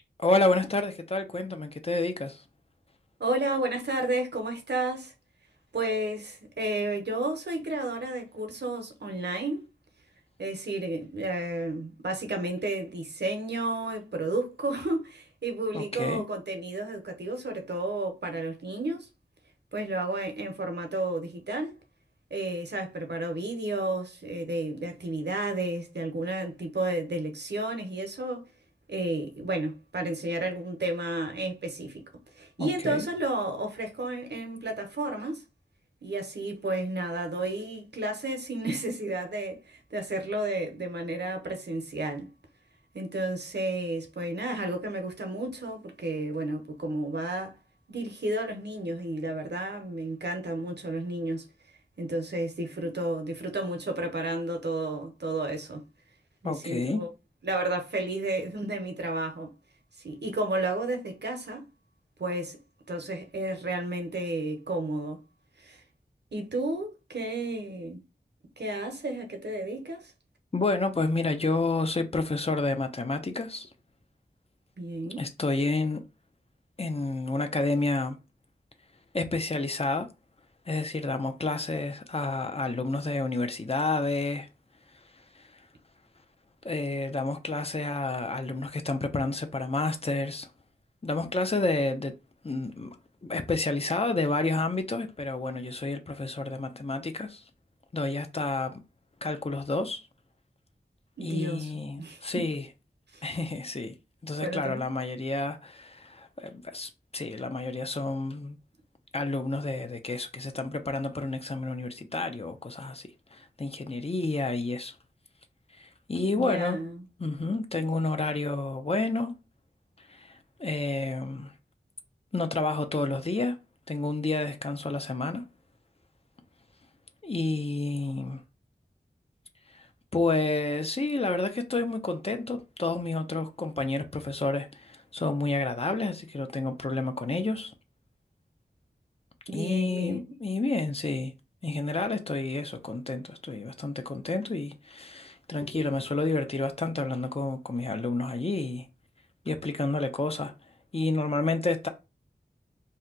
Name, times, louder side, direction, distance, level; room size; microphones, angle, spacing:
voice 1, 0.2-2.4 15.7-16.2 32.6-33.1 56.4-57.0 70.5-73.7 75.2-76.0 76.8-78.2 79.1-80.1 80.7-84.5 85.4-85.5 86.6-90.5 91.0-92.1 92.4-92.9 93.2-97.4 97.9-98.8 99.2-100.0 101.2-102.6 103.2-103.9 104.2-108.6 109.1-114.9 115.8-116.8 117.2-119.3 120.1-121.5 122.3-123.6 123.9-125.4 127.2-128.4 129.7-129.9 130.1-137.7 139.5-141.3 141.6-148.9 149.5-150.5 150.9-151.9, left 2 dB, 35° left, 0.5 m, -30 dB
voice 2, 3.2-5.1 5.7-9.7 10.4-19.1 19.7-21.8 22.3-28.4 28.9-32.0 32.3-35.4 36.0-42.3 42.9-47.5 47.9-51.4 52.0-55.8 56.4-57.1 57.4-59.5 60.0-61.6 62.2-62.6 62.9-65.2 65.6-65.8 66.3-68.0 68.6-70.1 74.8-75.2 101.2-101.7 102.0-102.5 103.1-103.2 104.4-104.8 116.3-117.1 139.5-140.3, right 2 dB, 75° right, 0.8 m, -32 dB
2.8 x 2.2 x 3.6 m
wide cardioid pair, 55°, 18 cm